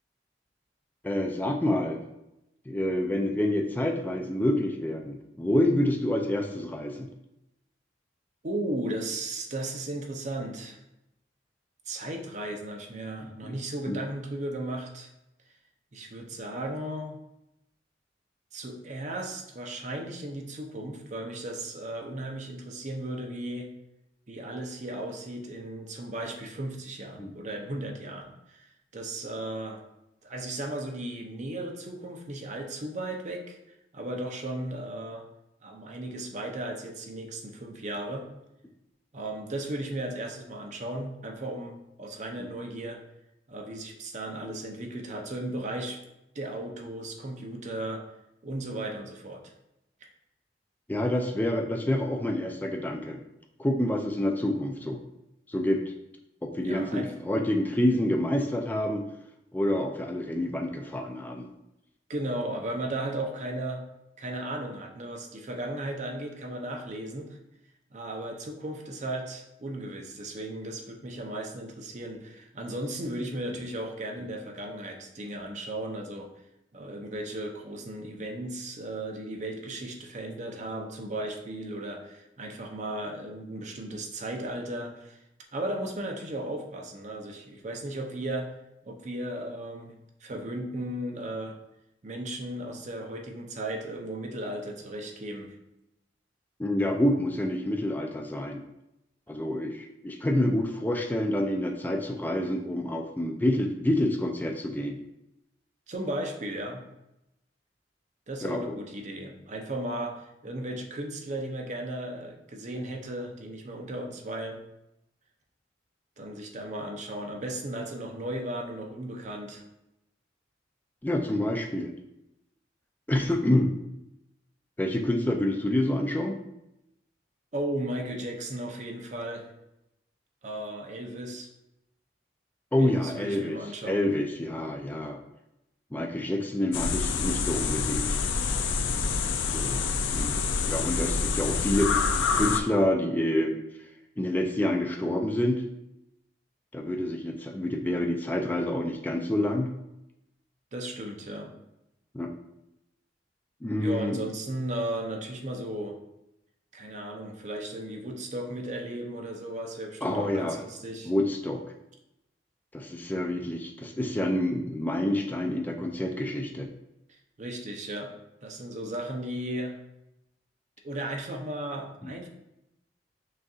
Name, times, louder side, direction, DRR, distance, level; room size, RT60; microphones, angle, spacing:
voice 1, 1.0-2.0 2.7-7.1 13.4-13.5 13.9-14.0 27.2-27.3 50.9-53.2 53.6-55.0 55.5-55.8 56.4-59.0 59.5-61.5 96.6-98.6 99.3-105.0 108.4-108.7 121.0-121.9 123.1-123.7 124.8-126.4 132.7-133.6 133.8-135.2 135.9-138.2 139.5-139.8 140.1-140.4 140.7-143.6 144.2-145.6 146.7-149.7 152.1-152.3 153.6-154.2 160.0-160.6 161.0-161.6 162.7-166.7 172.0-172.1, left 1 dB, 10° left, 3 dB, 0.3 m, -27 dB
voice 2, 8.4-10.8 11.9-15.1 15.9-17.2 18.5-23.7 24.3-29.8 30.2-33.6 33.9-35.2 35.6-38.3 39.1-43.0 43.5-46.0 46.3-48.0 48.4-49.4 50.0-50.1 56.6-57.1 62.1-63.8 64.2-67.3 67.9-76.3 76.7-85.2 85.5-88.5 88.8-89.9 90.2-91.6 92.0-95.5 105.9-106.8 108.3-114.6 116.2-119.6 127.5-129.5 130.4-131.5 132.8-134.1 150.7-151.5 153.8-156.0 156.7-161.1 167.1-168.1 168.4-169.8 170.8-172.3, right 1 dB, 40° right, 2 dB, 0.6 m, -35 dB
sound 1, 136.7-142.6, left 5 dB, 90° left, 0.4 m, -27 dB
6.2 x 2.6 x 2.4 m, 0.87 s
head